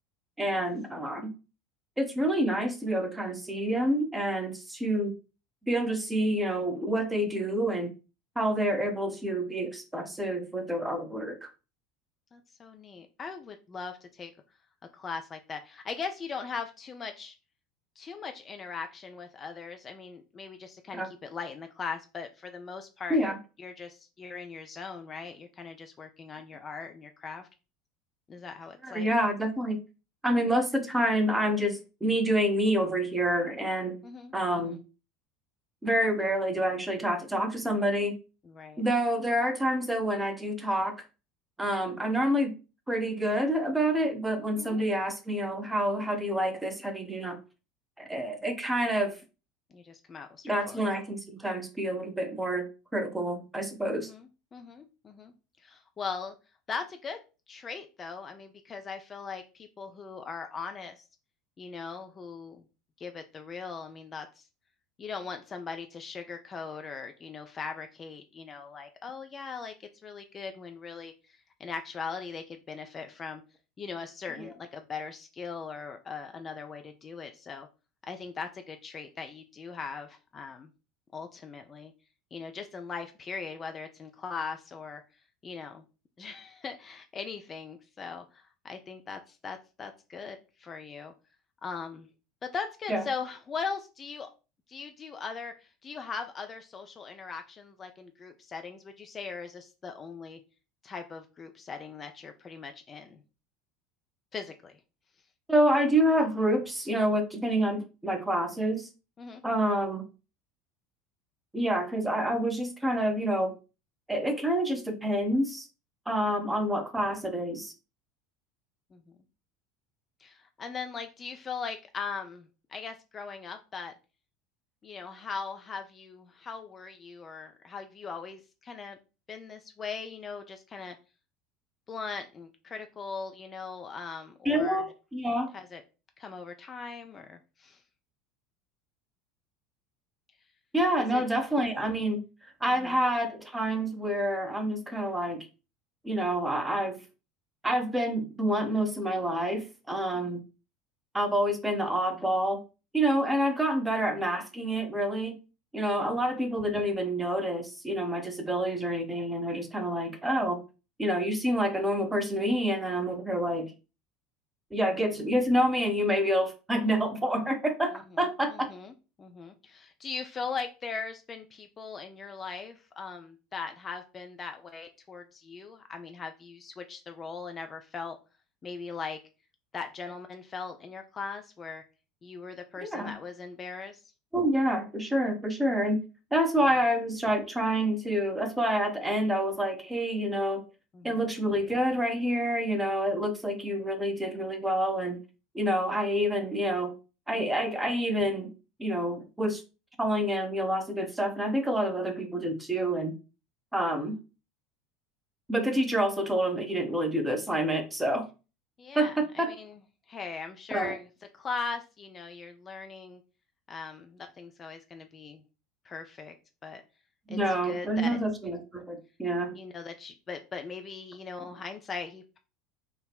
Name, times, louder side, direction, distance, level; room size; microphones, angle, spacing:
voice 1, 0.4-1.3 2.0-5.1 5.7-7.9 8.4-11.5 20.9-21.1 23.1-23.4 28.8-29.8 30.2-34.0 34.3-34.8 35.8-38.1 38.8-40.9 41.6-42.5 42.9-47.4 48.0-49.2 50.4-54.1 74.3-74.4 92.9-93.0 105.5-108.9 109.4-110.0 111.5-113.5 114.1-115.7 116.1-117.7 134.4-135.5 140.7-142.2 142.6-145.5 146.0-147.0 147.6-150.4 151.1-152.6 152.9-155.4 155.7-160.6 161.0-163.7 164.7-168.7 182.8-183.1 184.3-186.0 186.3-190.6 191.0-195.2 195.5-196.9 197.3-198.5 198.8-199.6 200.0-203.1 203.7-204.2 205.5-208.3 209.0-209.5 210.7-210.9 217.3-219.5, equal, 10° right, 0.6 m, -28 dB
voice 2, 12.3-14.3 14.9-17.4 18.0-27.5 28.3-29.1 34.0-34.8 38.5-38.8 44.6-44.8 49.7-50.9 53.9-56.3 56.7-57.2 57.5-61.1 61.6-62.6 63.0-64.5 65.0-69.7 70.0-73.4 73.8-77.7 78.1-80.7 81.1-81.9 82.3-85.0 85.4-85.8 86.2-91.1 91.6-92.1 92.4-94.3 94.7-100.4 100.8-103.2 104.3-104.8 109.2-109.4 118.9-119.0 120.2-123.9 124.8-129.0 129.3-131.0 131.9-134.8 135.5-135.8 136.2-137.8 141.0-141.3 142.7-143.0 156.0-156.1 168.5-178.2 178.6-179.2 179.7-181.8 182.2-184.0 190.9-191.2 208.8-209.8 210.1-211.1 211.3-213.2 213.7-215.4 215.8-216.3 216.6-216.8 217.3-217.4 217.6-218.2 219.5-222.4, left 5 dB, 30° left, 0.3 m, -40 dB
3.4 x 2.0 x 2.3 m
figure-of-eight pair, 70°, 0 cm